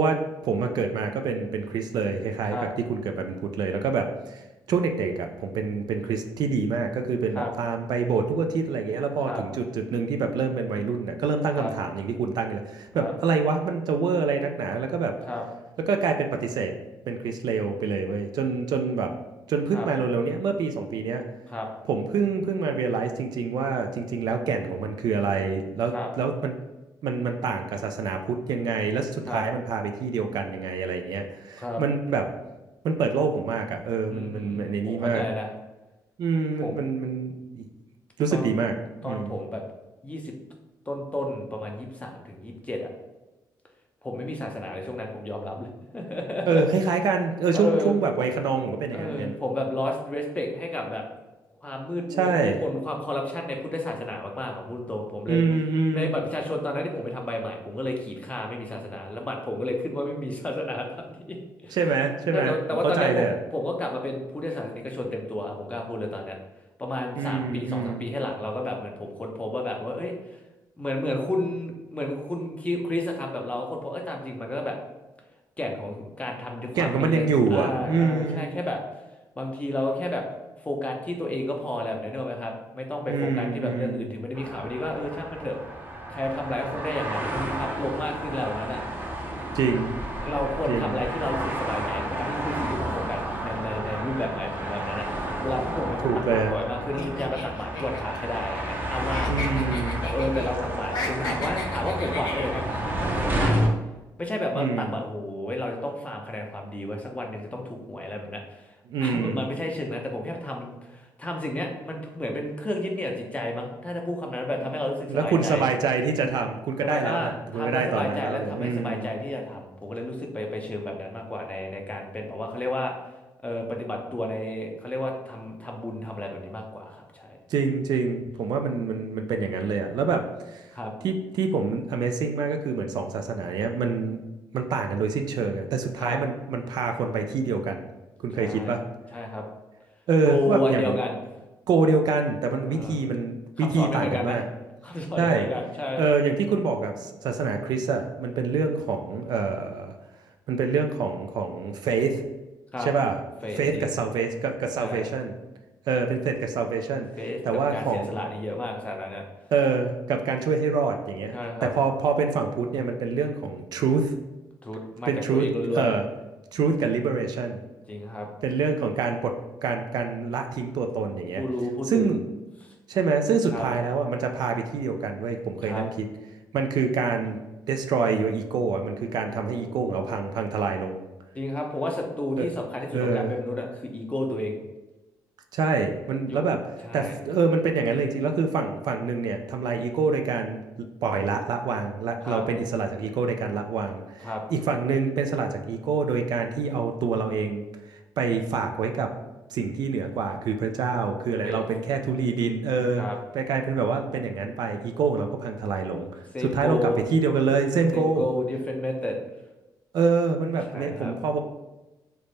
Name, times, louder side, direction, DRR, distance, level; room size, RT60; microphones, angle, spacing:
voice 1, 0.0-15.2 15.9-16.7 17.1-19.1 19.5-21.2 21.9-26.5 27.0-32.3 32.8-35.2 36.2-37.7 38.2-38.7 39.0-39.4 46.5-49.3 52.2-52.6 55.3-56.1 61.7-62.6 62.8-63.3 67.2-68.1 76.8-78.5 83.1-84.1 89.5-89.9 90.7-91.0 96.0-96.6 99.3-100.0 104.6-105.0 108.9-109.4 115.1-119.1 127.5-130.7 131.0-134.2 134.5-137.8 138.2-138.8 140.1-141.0 141.7-144.4 145.2-145.5 146.0-149.9 150.5-152.2 152.8-153.2 153.6-155.3 155.9-157.1 157.4-158.1 159.5-164.1 165.1-165.5 165.8-166.0 166.5-167.6 168.4-171.4 171.9-172.3 172.9-176.1 176.5-177.4 177.7-181.0 182.4-182.5 182.9-183.4 185.5-186.6 186.9-199.1 199.5-203.0 203.3-208.2 209.9-211.4, right 5 dB, 65° right, 6 dB, 0.4 m, -26 dB
voice 2, 34.1-35.5 36.6-36.8 38.3-38.5 39.0-39.6 40.0-40.3 40.9-42.9 44.0-46.6 47.5-47.9 48.9-51.0 51.6-55.4 55.9-61.8 62.3-66.4 66.8-70.1 70.8-74.8 75.6-78.8 79.4-80.2 80.6-85.6 86.1-88.8 90.2-99.4 100.0-103.6 104.2-108.6 109.0-115.6 116.8-122.9 123.4-127.4 130.7-130.9 136.0-136.2 138.3-138.7 139.1-139.4 140.3-141.2 142.6-142.9 143.6-144.4 144.8-146.0 152.7-152.9 153.4-154.0 154.8-155.1 157.2-157.4 157.7-159.2 161.3-161.7 164.6-165.9 167.9-168.3 171.4-172.1 173.5-173.6 175.6-175.8 179.2-180.0 181.3-184.6 186.3-186.4 186.9-187.2 192.2-192.4 194.2-194.4 201.4-201.6 203.0-203.1 206.3-207.0 207.9-209.2 210.7-211.1, left 1 dB, 20° left, 1 dB, 0.6 m, -31 dB
sound 1, 84.3-103.7, right 1 dB, 25° right, 0.6 m, -31 dB
sound 2, 97.0-98.8 99.1-100.5 100.8-102.8, left 3 dB, 65° left, 0.6 m, -34 dB
3.3 x 2.1 x 3.9 m, 1.1 s
cardioid pair, 100°, 7 cm